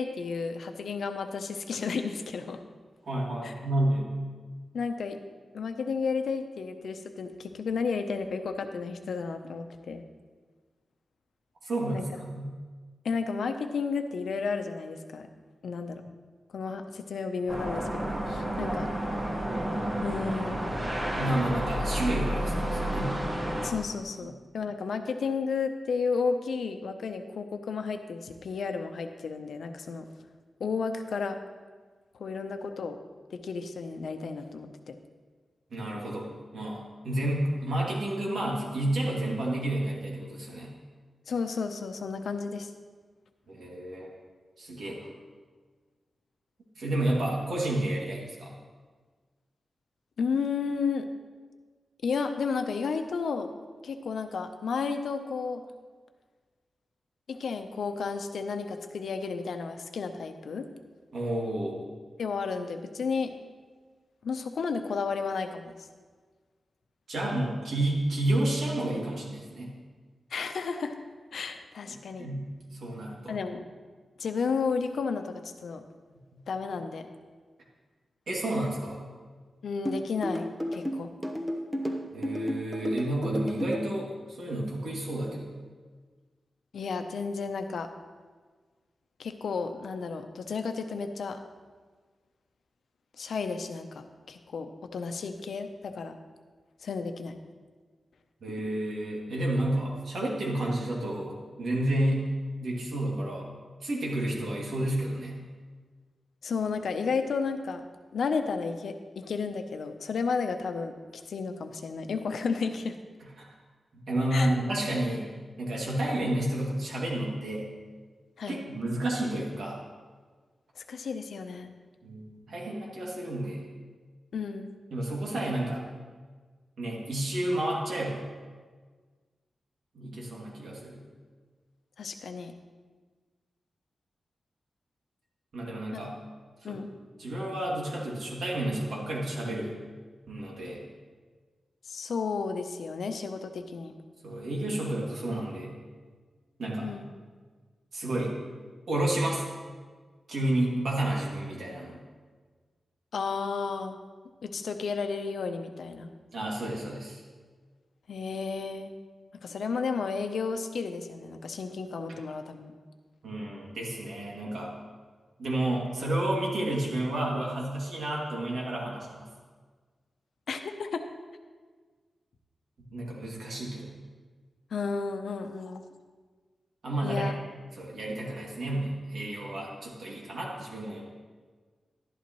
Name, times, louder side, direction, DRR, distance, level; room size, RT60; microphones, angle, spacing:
voice 1, 0.0-2.7 3.4-3.5 4.7-5.2 5.5-10.1 11.9-12.1 13.0-15.3 15.6-16.0 16.5-18.9 20.0-20.6 23.6-30.1 30.6-31.4 32.1-33.0 33.3-35.0 41.3-42.7 50.2-51.1 52.0-53.5 53.8-55.6 57.3-60.6 62.2-63.3 64.2-65.7 70.3-70.9 71.3-72.3 73.3-73.6 74.2-75.8 76.5-77.1 79.6-80.5 80.7-81.1 86.7-87.9 89.2-91.4 93.2-96.2 96.8-97.4 106.4-107.8 108.1-113.0 114.3-114.5 118.4-118.6 120.8-121.7 124.3-124.8 132.0-132.5 135.9-136.0 136.6-136.9 141.8-143.9 146.8-147.1 153.1-154.0 154.4-156.1 158.1-158.9 159.4-162.7 170.5-171.0 174.7-175.8 177.0-177.4, left 5 dB, 85° left, 7 dB, 0.7 m, -32 dB
voice 2, 3.1-4.1 11.6-12.5 21.1-23.2 24.2-24.3 35.7-40.7 43.5-44.1 44.6-45.1 46.8-48.5 61.1-61.8 67.1-69.7 71.9-73.4 76.3-76.4 78.3-79.1 82.1-85.5 98.4-102.3 102.6-103.5 103.8-105.4 113.4-113.5 113.9-115.3 115.6-117.7 118.5-119.8 122.0-123.6 124.9-125.8 126.8-128.2 129.9-131.0 135.5-136.1 136.6-136.8 137.2-139.8 140.3-140.8 144.2-145.8 146.6-146.9 147.9-148.3 148.9-149.4 150.3-152.0 156.3-157.2 163.2-164.7 165.4-169.3 172.8-173.9 176.8-177.3 177.7-181.0, right 1 dB, 80° right, -3 dB, 2.4 m, -31 dB
sound 1, 17.5-23.7, right 1 dB, 25° right, 1.5 m, -30 dB
sound 2, 79.8-83.8, equal, 5° right, 0.9 m, -32 dB
11.5 x 11.0 x 3.1 m, 1.5 s
wide cardioid pair, 115°, 0 cm